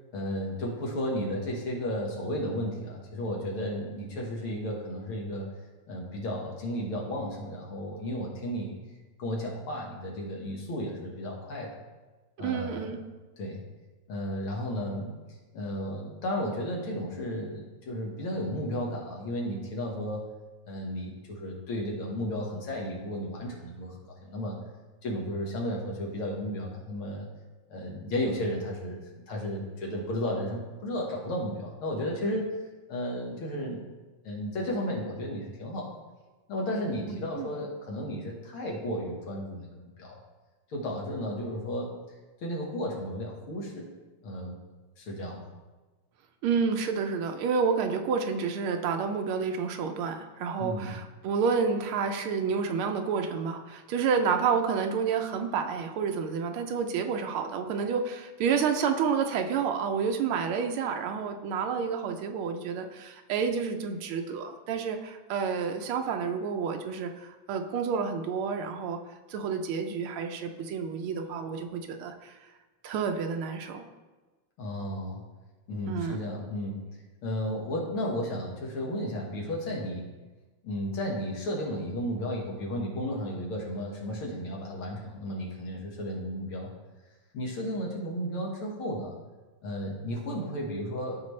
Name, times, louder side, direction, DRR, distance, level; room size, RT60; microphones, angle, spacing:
voice 1, 0.1-5.5 5.9-8.8 9.2-11.7 12.4-12.9 13.4-13.6 14.1-15.1 15.5-20.3 20.7-24.6 25.0-27.3 27.7-29.0 29.3-32.5 32.9-33.8 34.2-35.9 36.5-40.2 40.7-42.0 42.4-43.9 44.2-44.6 45.0-45.5 50.6-51.0 74.6-75.2 75.7-76.8 77.2-80.1 80.6-86.7 87.3-89.2 89.6-91.2, equal, 80° left, -1 dB, 2.2 m, -33 dB
voice 2, 12.4-13.0 37.1-37.5 46.4-69.0 69.3-72.3 72.8-73.8 75.9-76.2, right 6 dB, 85° right, 5 dB, 1.5 m, -29 dB
12.5 x 4.8 x 3.2 m, 1.2 s
omnidirectional pair, 2.3 m